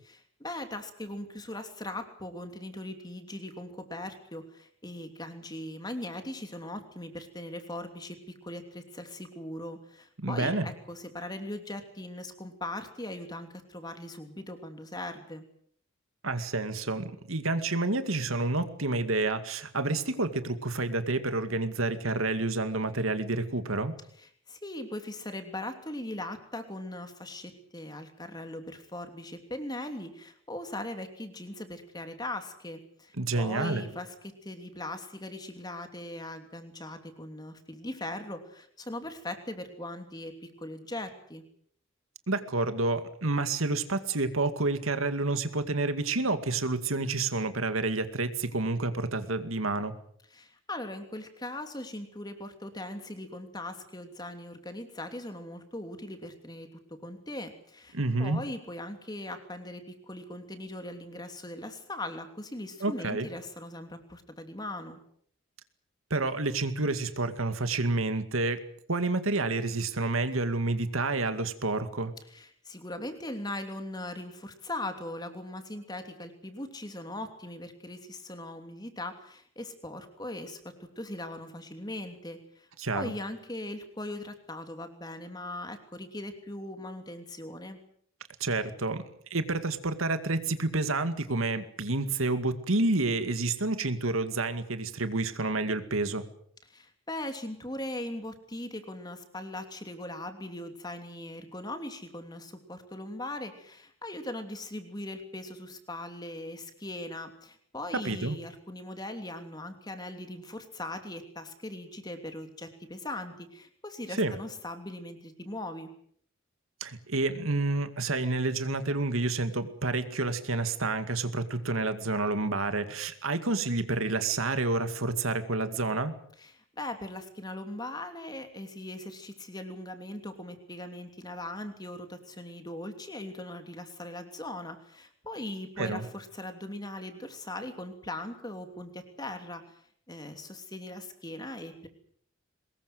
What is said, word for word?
Beh, tasche con chiusura a strappo, contenitori rigidi con coperchio e ganci magnetici sono ottimi per tenere forbici e piccoli attrezzi al sicuro. Poi, Bene. ecco, separare gli oggetti in scomparti aiuta anche a trovarli subito quando serve. Ha senso. I ganci magnetici sono un'ottima idea. Avresti qualche trucco fai da te per organizzare i carrelli usando materiali di recupero? Sì, puoi fissare barattoli di latta con fascette al carrello per forbici e pennelli o usare vecchi jeans per creare tasche. Poi Geniale. vaschette di plastica riciclate e agganciate con fil di ferro sono perfette per guanti e piccoli oggetti. D'accordo, ma se lo spazio è poco e il carrello non si può tenere vicino, che soluzioni ci sono per avere gli attrezzi comunque a portata di mano? Allora, in quel caso cinture portautensili con tasche o zaini organizzati sono molto utili per tenere tutto con te. Mhm. Poi puoi anche appendere piccoli contenitori all'ingresso della stalla, così gli Ok, strumenti restano sempre a portata di mano. però le cinture si sporcano facilmente. Quali materiali resistono meglio all'umidità e allo sporco? Sicuramente il nylon rinforzato, la gomma sintetica e il P V C sono ottimi perché resistono a umidità e sporco e soprattutto si lavano facilmente. Poi Chiaro. anche il cuoio trattato va bene, ma ecco, richiede più manutenzione. Certo, e per trasportare attrezzi più pesanti come pinze o bottiglie esistono cinture o zaini che distribuiscono meglio il peso? Beh, cinture imbottite con spallacci regolabili o zaini ergonomici con supporto lombare aiutano a distribuire il peso su spalle e schiena. Poi Capito? alcuni modelli hanno anche anelli rinforzati e tasche rigide per oggetti pesanti, così restano Sì. stabili mentre ti muovi. E mm, sai, nelle giornate lunghe io sento parecchio la schiena stanca, soprattutto nella zona lombare. Hai consigli per rilassare o rafforzare quella zona? Beh, per la schiena lombare, esi esercizi di allungamento come piegamenti in avanti o rotazioni dolci aiutano a rilassare la zona. Poi puoi Vero? rafforzare addominali e dorsali con plank o punti a terra, eh, sostieni la schiena e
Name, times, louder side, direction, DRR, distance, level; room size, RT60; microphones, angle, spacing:
voice 1, 0.1-15.4 24.2-41.4 50.3-65.0 72.3-87.8 96.7-115.9 126.4-139.8 140.1-141.9, left 1 dB, 20° left, 7 dB, 2.9 m, -40 dB
voice 2, 10.2-10.7 16.2-23.9 33.2-33.9 42.3-49.9 57.9-58.4 62.8-63.3 66.1-72.1 82.8-83.2 88.4-89.0 89.3-96.2 107.9-108.4 114.2-114.3 116.8-126.1 135.8-136.1, right 2 dB, 85° right, 10 dB, 2.2 m, -29 dB
23.5 x 20.5 x 7.9 m, 0.63 s
head